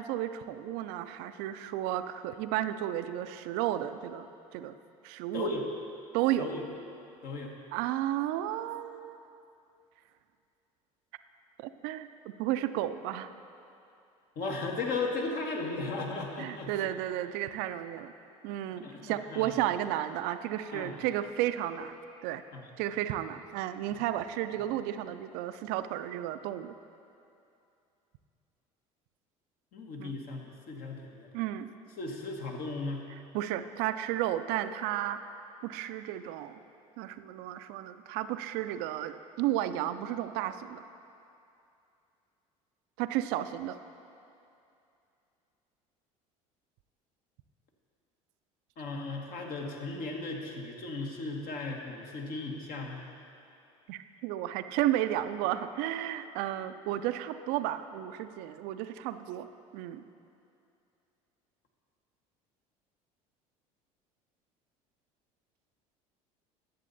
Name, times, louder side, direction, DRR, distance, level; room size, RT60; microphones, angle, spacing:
voice 1, 0.0-4.3 4.5-4.8 5.0-5.5 6.1-6.5 7.7-9.2 11.6-12.1 12.4-13.3 16.4-18.1 18.4-21.9 22.2-22.4 22.8-26.7 30.0-30.1 31.3-31.7 33.3-35.2 35.6-36.6 37.0-40.8 43.0-43.8 53.9-59.5 59.7-60.0, right 13 dB, 65° right, 11 dB, 0.4 m, -33 dB
voice 2, 5.3-5.6 6.4-6.6 7.2-7.5 14.4-16.9 18.8-19.6 20.7-20.9 22.5-22.7 29.7-31.3 32.0-33.1 48.8-53.0, left 3 dB, 55° left, 1 dB, 1.3 m, -36 dB
10.5 x 7.0 x 4.0 m, 2.6 s
hypercardioid pair, 70°, 18 cm